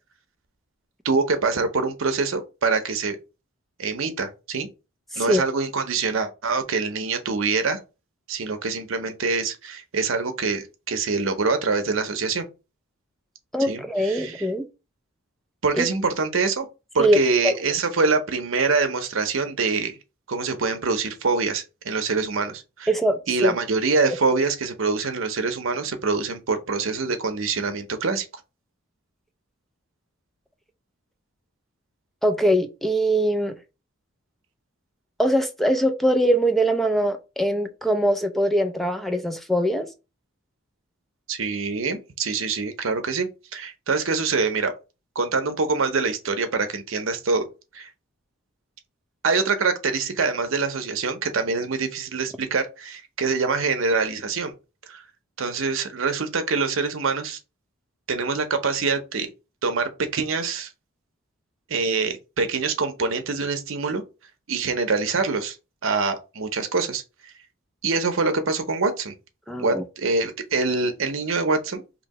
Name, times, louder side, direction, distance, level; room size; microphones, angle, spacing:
voice 1, 1.0-3.2 3.8-4.7 5.2-7.8 8.3-12.5 13.7-14.5 15.6-16.7 16.9-19.9 20.3-22.9 23.3-28.3 41.3-44.7 45.2-47.5 47.7-47.9 49.2-54.5 54.9-55.0 55.4-57.4 58.1-59.3 59.6-60.7 61.7-64.0 64.5-65.6 65.8-67.0 67.8-69.1 69.6-71.8, right 4 dB, 65° right, 0.7 m, -25 dB
voice 2, 5.1-5.4 13.5-14.7 15.7-15.8 17.0-17.2 17.4-17.5 22.9-23.5 32.2-33.6 35.2-39.9 69.5-69.8, right 1 dB, ahead, 0.4 m, -22 dB
2.8 x 2.7 x 4.0 m
head